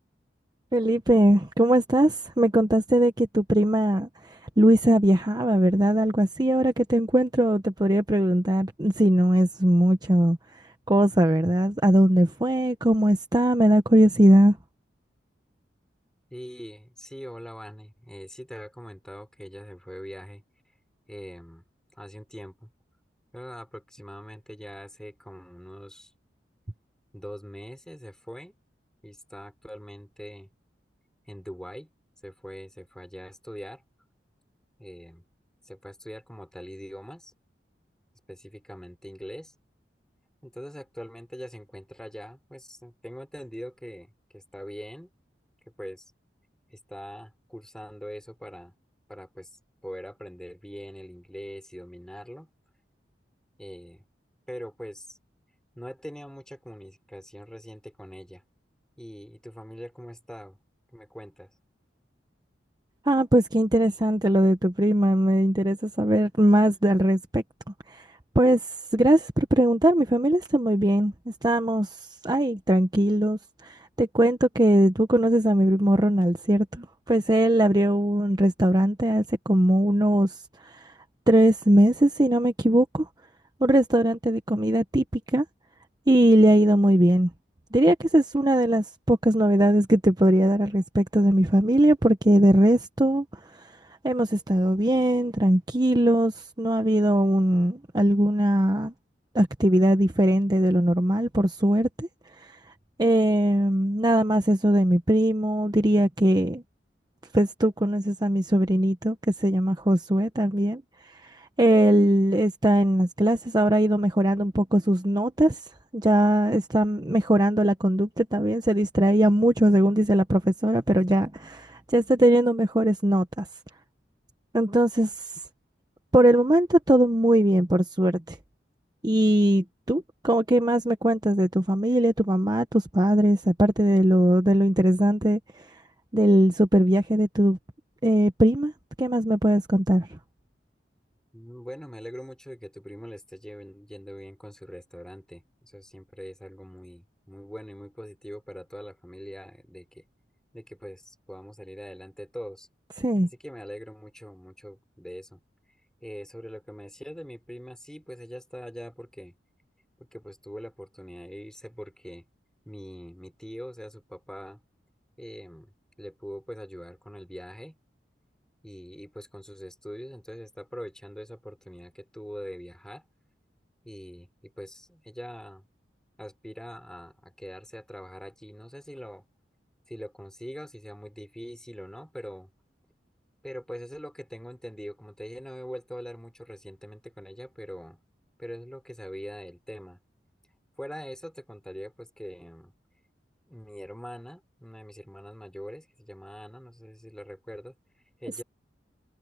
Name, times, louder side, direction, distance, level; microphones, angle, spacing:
voice 1, 0.7-14.6 63.1-67.4 67.9-68.1 68.3-68.6 68.9-71.1 71.4-80.9 81.3-83.1 83.6-85.0 85.3-85.4 86.1-87.3 87.7-93.2 93.5-93.6 94.0-98.9 99.3-102.1 102.4-102.6 103.0-106.6 107.3-115.6 115.9-123.5 124.5-125.3 126.1-128.4 129.0-135.8 136.1-137.6 138.0-138.7 139.0-140.2 153.0-153.3, right 1 dB, 25° right, 1.1 m, -21 dB
voice 2, 16.3-20.4 21.1-21.6 21.9-22.7 23.3-26.1 27.1-28.6 29.0-30.5 31.3-31.9 32.2-33.8 34.8-35.2 35.7-37.3 38.3-39.5 40.4-45.1 45.8-46.0 46.7-48.7 49.1-49.5 49.8-52.5 53.6-54.0 54.5-55.2 55.7-58.4 59.0-60.6 60.9-61.5 141.3-150.0 150.5-152.7 153.4-155.4 156.0-159.3 160.1-162.2 162.7-164.6 165.2-165.7 166.0-167.8 168.6-173.0 173.8-175.6 176.2-179.2 179.9-182.5 183.4-188.0 188.4-190.0 190.8-192.7 193.5-197.7 198.2-198.4, equal, 5° left, 4.2 m, -42 dB
head